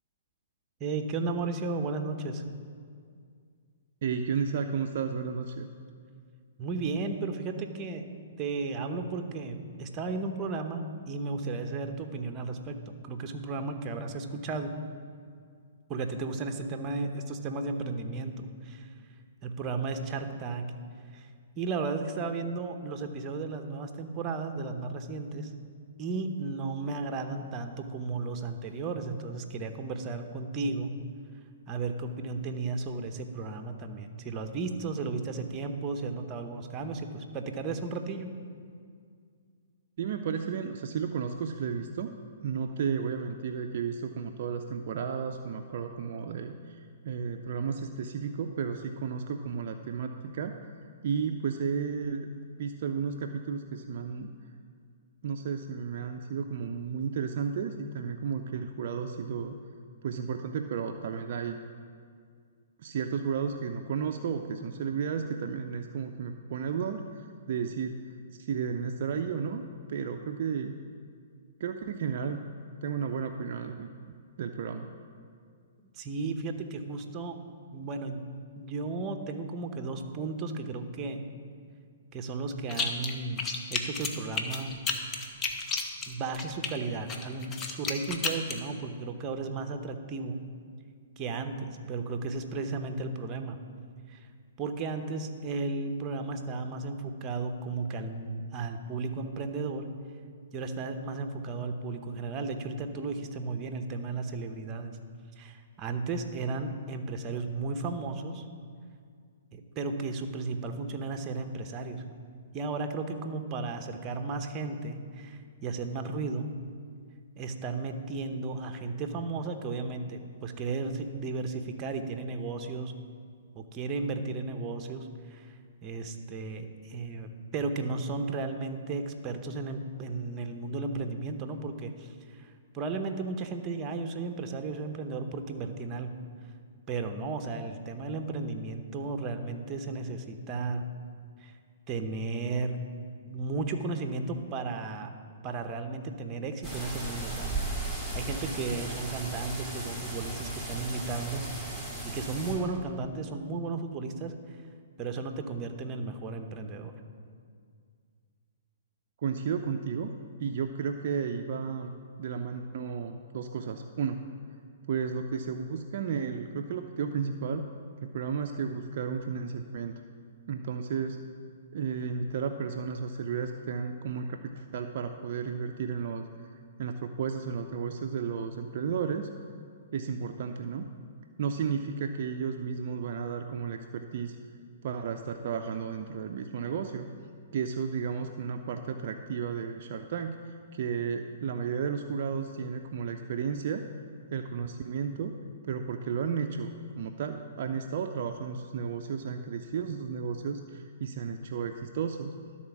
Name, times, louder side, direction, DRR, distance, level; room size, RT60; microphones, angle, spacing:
voice 1, 0.8-2.4 6.6-8.1 8.4-14.8 15.9-18.9 19.4-20.7 21.1-21.3 21.6-25.5 26.0-30.9 31.7-38.3 75.9-77.4 77.7-78.2 78.5-81.2 82.1-83.4 83.7-84.8 85.2-85.3 86.1-90.4 91.2-93.6 94.1-94.3 94.6-99.9 100.5-105.0 105.4-108.4 109.5-112.0 112.5-116.4 117.4-122.9 123.5-125.5 125.8-136.1 136.9-140.9 141.4-141.5 141.9-142.8 143.3-145.1 145.4-151.4 152.0-154.6 155.0-156.9, right 3 dB, 30° right, 6 dB, 0.8 m, -34 dB
voice 2, 4.0-5.7 40.0-42.1 42.4-50.7 51.0-52.3 52.6-54.3 55.2-59.6 60.0-61.6 62.8-69.6 69.9-70.8 71.6-72.5 72.8-73.9 74.4-74.9 159.2-160.1 160.4-161.9 162.2-164.3 164.9-167.7 168.0-169.9 170.5-171.2 171.7-176.5 176.8-179.3 179.9-180.8 181.4-184.4 184.8-187.1 187.5-193.8 194.3-195.4 195.6-202.4, right 6 dB, 55° right, 5 dB, 0.4 m, -33 dB
sound 1, 82.7-83.1 83.4-86.7 87.1-88.6, left 4 dB, 25° left, 0.8 m, -32 dB
sound 2, 146.6-152.5, right 2 dB, 5° left, 2.4 m, -36 dB
12.0 x 4.2 x 6.0 m, 2.1 s
hypercardioid pair, 125°, 0 cm